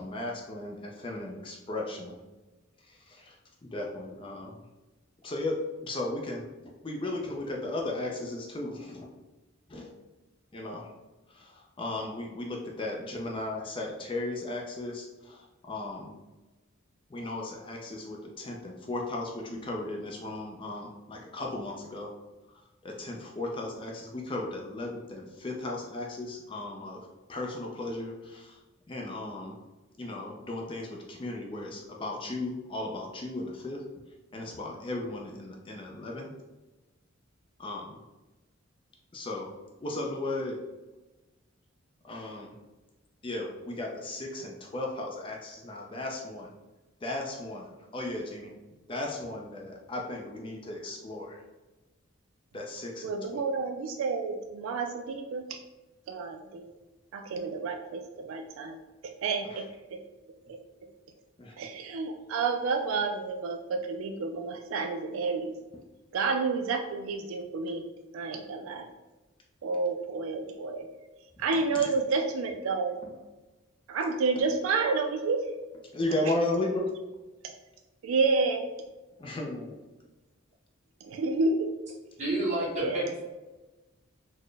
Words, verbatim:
masculine and feminine expression. Definitely. Um, so yeah, so we can we really can look at the other axes too. You know, um, we we looked at that Gemini Sagittarius axis. Um, we know it's an axis with the tenth and fourth house, which we covered in this room um, like a couple months ago. That tenth, fourth house axis. We covered the eleventh and fifth house axis um, of personal pleasure and um, you know, doing things with the community where it's about you, all about you in the fifth, and it's about everyone in the, in the eleventh. Um, so what's up, Noed? Um, yeah, we got the sixth and twelfth house axis. Now that's one. That's one. Oh yeah, Jeannie. That's one that I think we need to explore. That's six well, and twelve. Hold on, you said Mars and Libra? Uh, I came in the right place at the right time. uh, my Mars is a motherfucking Libra, but my sign is Aries. God knew exactly what he was doing for me. I ain't gonna lie. Oh boy, oh boy. I didn't know it was detriment though. I'm doing just fine over here. You got Mars and Libra? Yeah. Do you like to pick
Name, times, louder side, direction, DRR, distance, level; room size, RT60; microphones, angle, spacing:
voice 1, 0.0-2.2 2.8-3.4 3.6-4.6 5.2-5.5 5.8-9.1 9.7-9.9 10.5-10.9 11.3-16.2 17.1-22.1 22.8-27.0 27.3-28.6 28.9-29.6 30.0-33.8 34.3-36.3 37.6-37.9 39.1-39.5 39.8-40.6 42.0-42.5 43.2-46.5 47.0-48.5 48.9-51.4 52.5-53.4 59.5-59.6 61.4-61.5 71.7-71.9 73.0-73.1 75.9-76.8 79.2-79.8, left 2 dB, 25° left, 0 dB, 0.4 m, -35 dB
voice 2, 53.0-55.6 56.1-56.7 57.1-58.8 59.2-60.0 60.5-60.6 61.6-65.5 66.1-67.9 68.1-68.9 69.6-70.9 71.4-73.0 73.9-75.4 76.2-76.3 77.4-77.5 78.0-78.6 81.0-81.7 82.8-83.1, right 4 dB, 75° right, 5 dB, 0.3 m, -30 dB
voice 3, 82.2-83.2, right 1 dB, 35° right, -7 dB, 1.4 m, -29 dB
4.1 x 2.1 x 3.2 m, 1.1 s
head